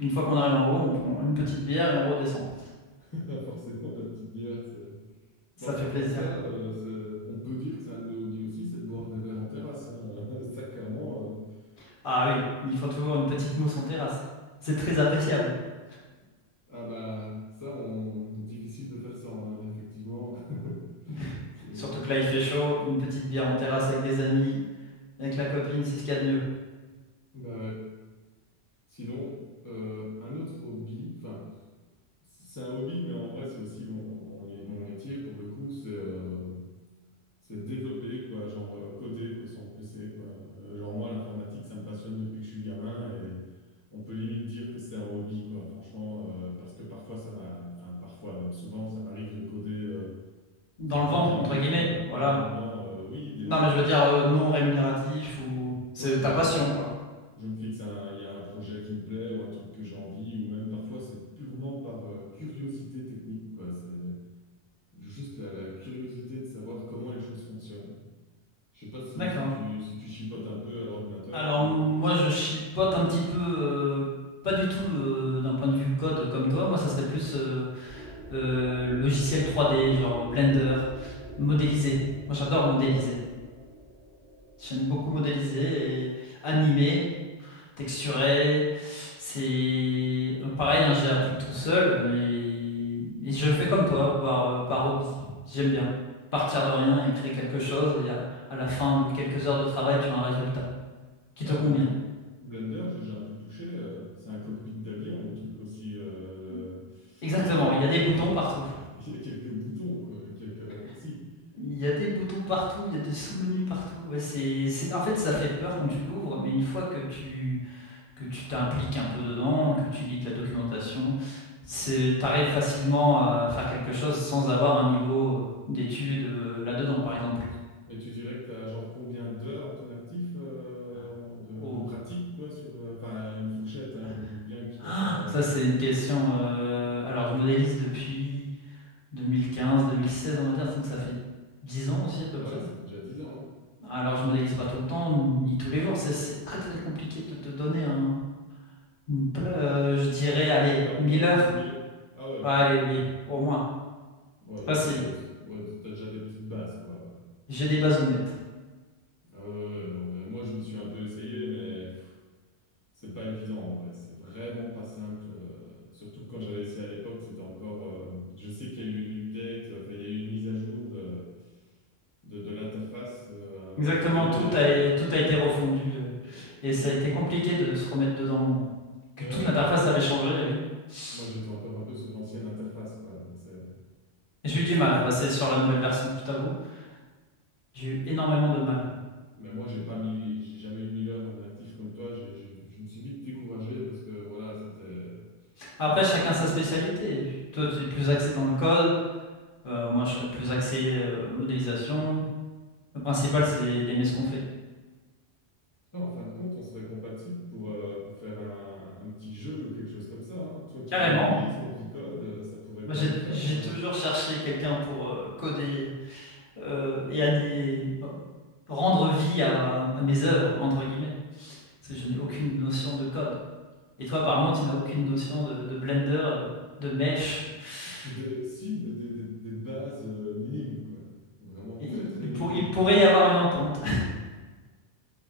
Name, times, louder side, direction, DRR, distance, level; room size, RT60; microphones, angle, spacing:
voice 1, 0.0-2.4 5.8-6.2 12.0-14.2 14.6-15.5 21.2-21.3 21.7-24.6 25.2-26.4 50.8-52.4 53.5-56.9 69.2-69.5 71.3-74.1 74.4-83.1 84.6-87.0 87.4-95.9 96.3-100.7 101.4-101.8 106.5-106.6 107.2-108.6 111.6-127.5 131.5-131.8 134.8-138.5 139.1-141.2 141.6-142.7 143.8-148.2 149.1-151.4 152.4-153.6 154.7-155.0 157.5-158.2 173.8-178.7 179.2-180.6 180.9-181.2 184.4-186.9 187.7-188.9 195.6-198.9 199.6-202.2 203.0-204.4 210.9-211.3 212.9-218.2 218.7-223.4 224.0-226.5 226.8-228.1 231.8-234.3, left 1 dB, 55° left, -5 dB, 0.9 m, -26 dB
voice 2, 3.0-5.0 5.6-11.4 16.7-20.8 21.1-21.2 21.6-22.0 27.3-27.8 28.9-31.5 32.4-36.6 37.5-43.4 43.9-50.1 50.9-53.7 56.0-56.6 57.4-64.2 64.9-68.1 68.7-72.0 82.8-83.1 101.4-101.9 102.4-108.3 108.9-111.2 127.3-127.5 127.9-135.4 142.4-143.5 150.3-150.4 150.8-151.7 152.1-152.5 154.4-157.2 159.3-162.1 163.0-171.3 172.2-174.8 176.2-176.5 176.8-177.0 179.2-179.7 181.1-183.7 184.6-184.9 189.4-195.2 205.9-213.7 227.4-227.6 227.8-232.9, left 2 dB, 20° left, -7 dB, 0.6 m, -37 dB
sound 1, 77.8-86.0, right 2 dB, 40° right, 0.9 m, -43 dB
3.8 x 2.3 x 2.4 m, 1.3 s
omnidirectional pair, 1.1 m